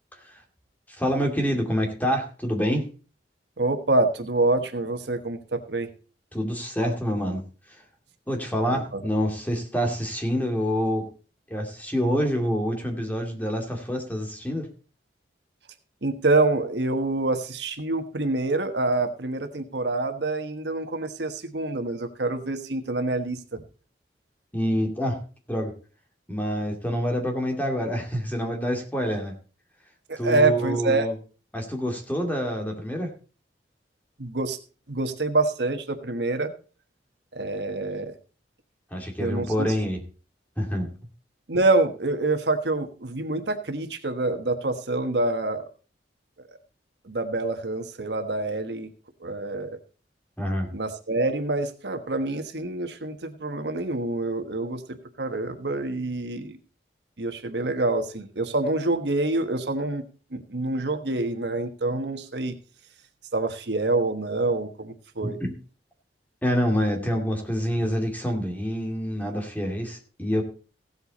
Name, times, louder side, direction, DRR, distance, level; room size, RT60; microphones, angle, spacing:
voice 1, 1.0-2.9 6.3-7.4 8.3-11.1 11.5-14.7 24.5-25.2 25.5-25.7 26.3-29.3 30.2-31.1 31.5-33.1 38.9-40.0 40.6-40.9 50.4-50.7 65.2-65.5 66.4-70.4, equal, 10° left, 2 dB, 2.4 m, -26 dB
voice 2, 3.6-5.9 8.7-9.0 16.0-23.4 30.1-31.1 34.2-34.6 34.9-36.5 37.3-38.1 39.2-39.7 41.5-45.6 47.1-48.9 49.2-49.8 50.7-56.6 57.2-60.0 60.3-62.5 63.3-65.4, right 2 dB, 70° right, 6 dB, 1.3 m, -26 dB
16.0 x 8.0 x 4.1 m, 0.36 s
head